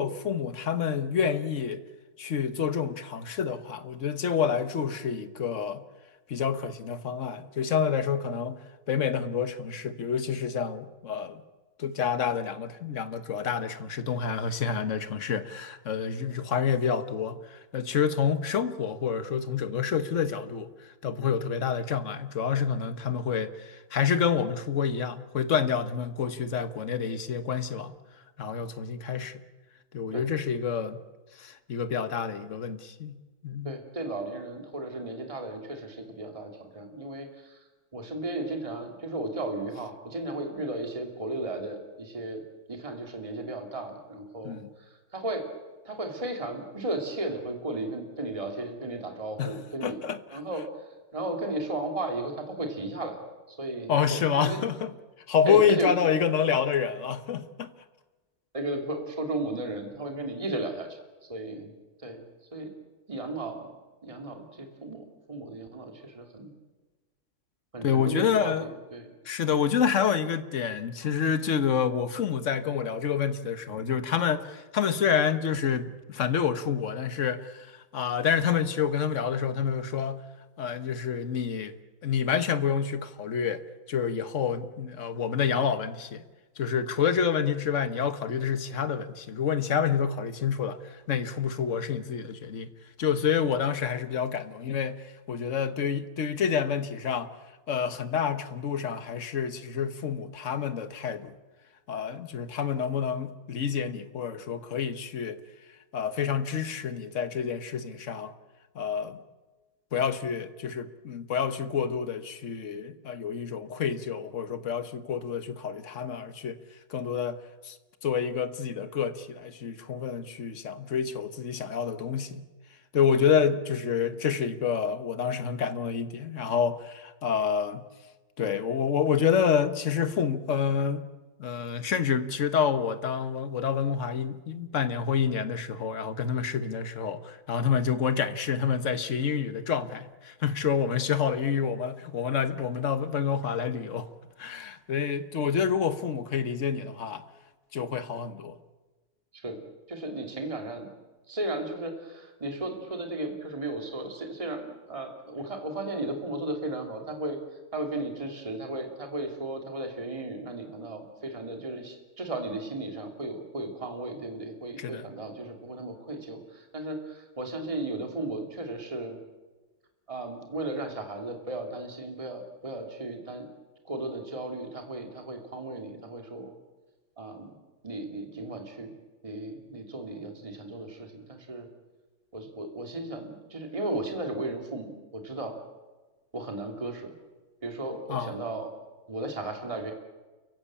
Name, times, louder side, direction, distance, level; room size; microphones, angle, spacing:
voice 1, 0.0-1.8 2.2-5.8 6.3-11.4 11.8-27.9 28.4-29.4 29.9-31.0 31.3-33.7 44.4-44.7 49.4-49.5 49.8-50.4 53.9-54.9 55.3-57.7 67.8-68.7 69.2-80.2 80.6-81.8 82.0-83.6 83.9-86.2 86.6-92.7 93.0-97.3 97.7-101.3 101.9-105.4 105.9-108.3 108.7-109.2 109.9-116.6 116.9-117.4 117.6-117.8 118.0-122.5 122.9-127.8 128.4-131.0 131.4-144.1 144.4-147.2 147.7-148.6 164.8-165.1 188.1-188.3, left 7 dB, 45° left, 1.3 m, -28 dB
voice 2, 33.6-37.6 37.9-42.4 42.7-45.5 45.8-50.0 50.3-50.7 51.1-53.2 53.5-54.7 55.5-55.9 58.5-61.0 61.3-61.7 62.0-62.7 63.1-63.7 64.0-66.5 67.7-69.1 149.3-150.9 151.3-157.4 157.7-169.2 170.1-173.5 173.8-176.5 177.2-177.5 177.8-178.9 179.2-181.7 182.3-185.6 186.3-187.1 187.6-188.7 189.1-189.9, right 2 dB, 15° right, 2.6 m, -35 dB
29.0 x 15.5 x 8.7 m
omnidirectional pair, 2.2 m